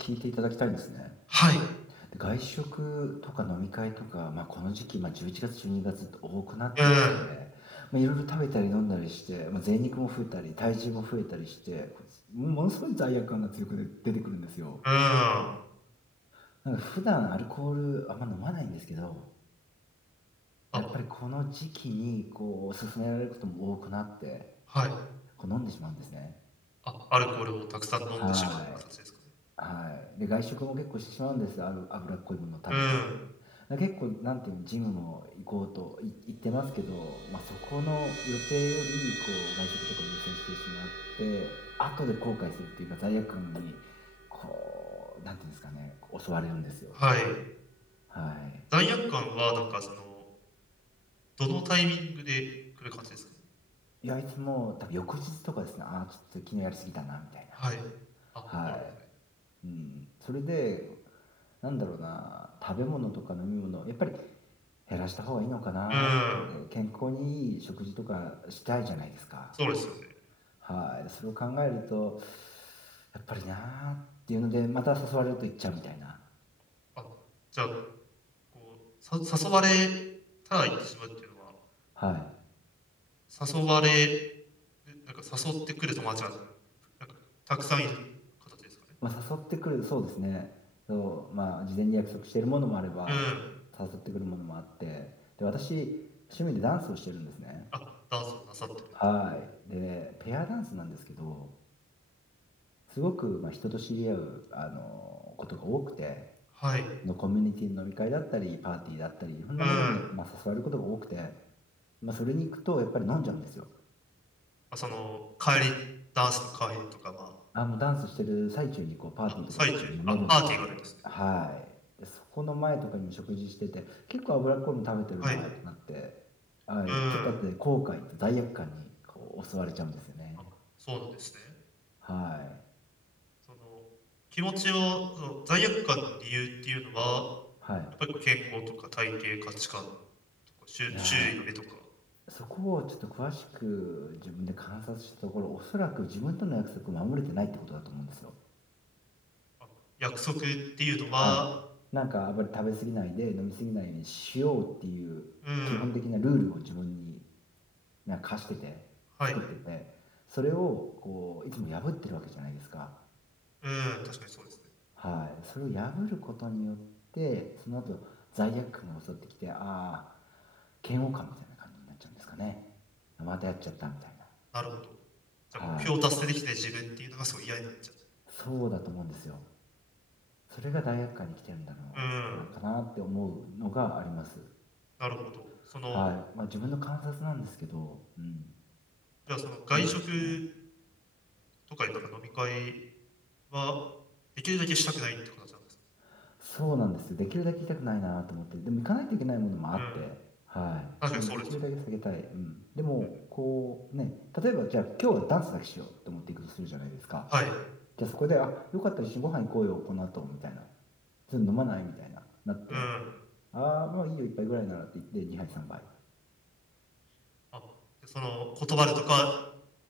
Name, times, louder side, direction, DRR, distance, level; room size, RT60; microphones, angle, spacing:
voice 1, 0.0-1.1 2.0-6.7 7.1-14.8 16.3-19.2 20.7-24.4 25.4-26.3 28.1-28.8 29.6-33.0 33.4-40.9 41.2-41.5 41.8-47.0 48.1-48.6 54.0-57.6 58.4-58.9 59.6-60.9 61.6-64.3 64.9-66.1 66.5-69.6 70.6-74.0 74.3-76.2 82.0-82.3 89.0-90.5 90.9-93.2 93.7-95.1 95.4-95.9 96.3-97.6 98.9-101.5 102.9-106.2 107.0-111.3 112.0-113.6 117.5-120.6 121.0-121.7 122.0-126.1 126.7-130.5 132.0-132.6 137.6-137.9 140.9-141.3 142.3-148.3 151.1-151.4 151.9-155.2 155.6-157.2 158.1-158.8 159.3-162.9 165.0-166.8 167.1-172.6 173.2-174.3 175.5-176.0 178.3-179.4 180.5-182.0 182.3-184.5 185.6-188.5 189.7-189.9 190.2-190.4 196.0-200.1 200.5-207.2 208.0-210.6 211.3-212.9 213.5-215.8, left 1 dB, 20° left, 6 dB, 1.6 m, -34 dB
voice 2, 1.3-1.6 6.8-7.2 14.8-15.5 20.7-20.8 24.7-24.9 26.9-28.6 32.7-33.1 46.9-47.3 48.7-50.2 51.4-52.4 52.8-53.2 57.6-57.8 58.3-58.8 65.9-66.5 69.6-70.0 77.0-77.1 77.5-77.7 78.5-78.8 79.1-79.9 80.5-81.5 83.3-84.1 85.2-86.3 87.5-88.0 93.1-93.4 97.7-97.8 98.1-98.7 106.6-106.9 109.6-110.0 114.7-115.7 116.1-117.3 119.6-120.9 125.2-125.4 126.9-127.3 130.9-131.5 133.6-133.8 134.3-137.2 138.2-138.6 138.9-139.9 140.7-141.8 150.0-151.4 155.4-155.9 159.2-159.4 163.6-164.5 174.5-174.7 175.5-177.9 181.9-182.5 185.0-185.5 185.7-186.0 189.3-190.4 191.8-192.7 193.5-193.7 194.4-195.2 199.7-200.0 201.0-201.5 207.3-207.5 212.7-213.0 218.1-219.3, left 1 dB, 5° left, 3 dB, 7.8 m, -29 dB
sound 1, 36.3-47.0, right 1 dB, 45° right, 3.6 m, -41 dB
28.0 x 22.0 x 6.4 m, 0.68 s
head